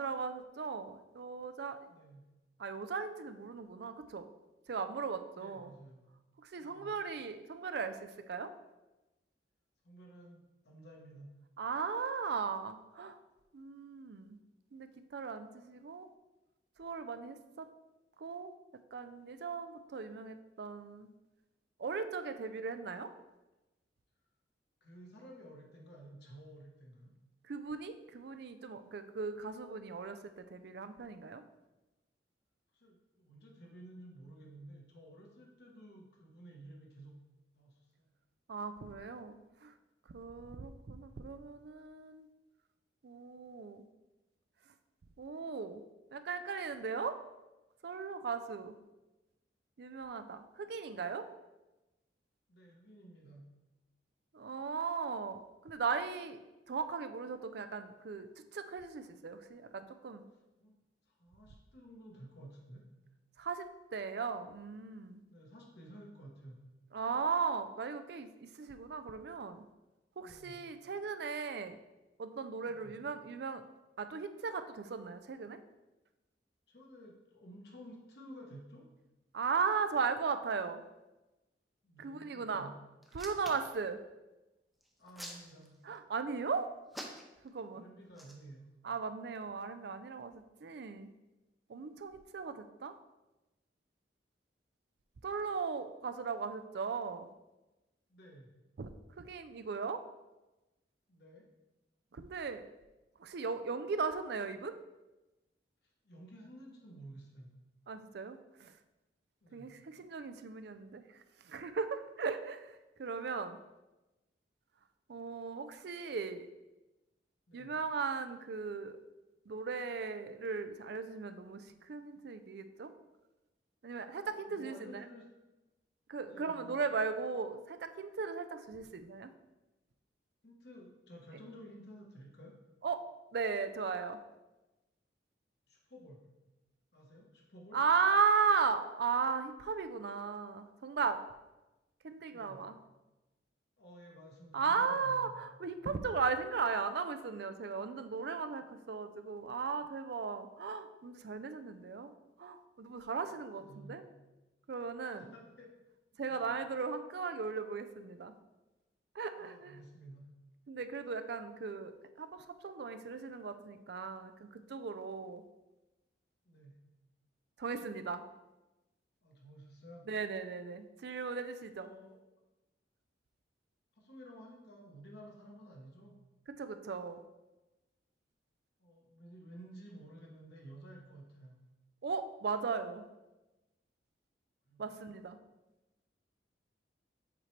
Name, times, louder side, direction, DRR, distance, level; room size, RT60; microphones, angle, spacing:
voice 1, 0.0-1.8 2.6-4.3 4.7-5.7 6.4-8.5 11.6-13.2 13.5-14.4 14.7-14.9 15.1-16.1 16.8-17.7 18.2-18.5 18.9-21.1 21.8-23.1 27.5-31.4 38.5-39.7 40.1-42.3 43.0-43.8 45.2-45.8 46.1-47.2 47.8-48.7 49.8-51.2 54.3-56.4 56.7-60.2 63.4-65.2 66.9-69.6 70.2-71.8 72.2-73.6 74.0-75.6 79.3-80.8 82.0-82.7 83.1-84.0 85.8-86.7 87.4-87.8 88.8-91.1 91.7-92.9 95.2-97.3 98.8-98.9 99.2-100.0 102.1-102.6 103.2-104.8 107.9-108.7 109.5-111.0 111.5-113.6 115.1-116.5 117.5-119.0 119.5-122.9 123.8-125.0 126.1-129.3 132.8-133.0 133.3-134.2 137.7-141.2 142.0-142.7 144.5-152.1 152.4-154.0 154.7-155.3 156.2-158.3 159.2-159.8 160.7-165.4 167.6-168.2 170.1-171.9 176.6-177.2 182.0-183.0 184.8-185.4, right 5 dB, 60° right, 10 dB, 0.4 m, -37 dB
voice 2, 1.9-2.3 5.3-6.1 6.6-7.0 9.8-11.3 24.8-27.1 32.7-37.2 37.5-38.1 40.4-40.6 52.5-53.4 60.3-60.8 61.1-62.9 65.2-66.6 70.2-70.6 72.6-72.9 76.7-78.9 81.8-82.8 85.0-85.7 87.7-88.7 98.1-98.5 101.1-101.5 106.0-107.5 109.4-109.7 117.5-117.7 124.2-125.3 126.2-126.8 130.4-132.6 135.7-136.2 136.9-137.8 142.3-142.7 143.8-145.4 153.2-154.1 155.0-155.7 156.3-156.5 159.3-160.3 166.4-166.8 169.2-170.1 171.7-172.2 173.9-176.2 178.8-181.6 184.6-185.0, right 1 dB, 60° left, -1 dB, 1.1 m, -53 dB
Hands, 83.0-83.8 84.8-86.0 86.9-87.5 88.1-88.3, equal, ahead, 0.6 m, -46 dB
7.4 x 4.4 x 3.2 m, 1.0 s
head